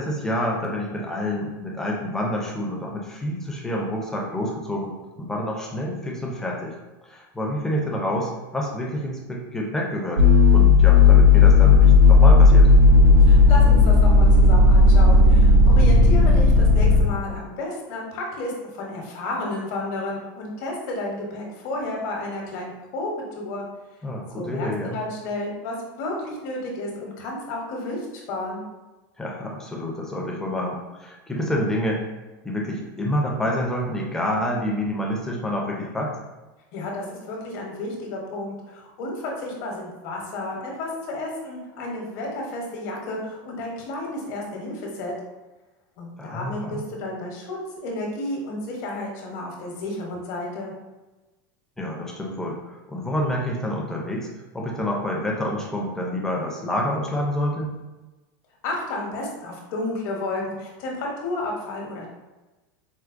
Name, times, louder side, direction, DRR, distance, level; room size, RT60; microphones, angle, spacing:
voice 1, 0.0-6.8 7.1-10.2 10.5-12.7 24.0-25.0 29.2-32.0 32.4-36.2 46.2-46.8 51.8-54.3 54.5-57.8, left 1 dB, 5° left, -2 dB, 0.5 m, -28 dB
sound 1, 10.2-17.0, left 3 dB, 75° right, 0.6 m, -13 dB
voice 2, 13.2-23.1 23.3-23.6 24.3-28.6 36.7-45.1 46.0-50.7 58.6-62.1, left 2 dB, 60° left, -1 dB, 0.9 m, -32 dB
4.5 x 2.1 x 2.5 m, 1.1 s
supercardioid pair, 145°, 11 cm